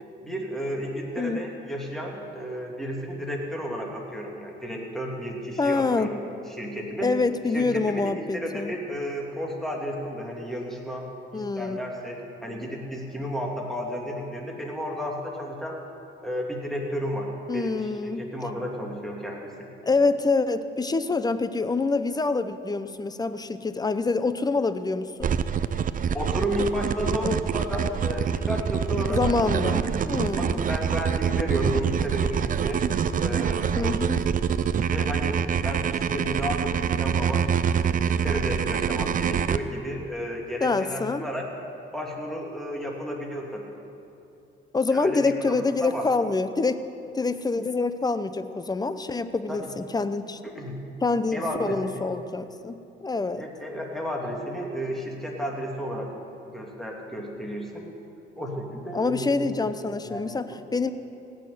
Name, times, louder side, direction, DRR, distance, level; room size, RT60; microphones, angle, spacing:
voice 1, 0.2-6.2 6.5-7.1 7.5-15.8 16.2-19.7 26.1-30.0 30.4-32.8 33.2-34.0 34.9-41.4 41.9-43.6 44.9-46.1 49.5-49.6 50.5-50.8 51.3-52.0 53.4-56.1 56.5-57.9 58.4-59.5 60.0-60.6, equal, ahead, -1 dB, 2.7 m, -32 dB
voice 2, 5.6-6.1 7.0-8.8 11.3-11.8 17.5-18.3 19.8-25.3 27.2-27.4 29.1-30.6 33.8-34.2 40.6-41.3 44.7-46.8 47.1-50.4 51.0-53.4 58.9-60.9, left 3 dB, 20° left, 12 dB, 0.7 m, -26 dB
sound 1, 25.2-39.6, right 7 dB, 45° right, 0.5 m, -25 dB
17.0 x 6.4 x 9.4 m, 2.7 s
cardioid pair, 90°, 20 cm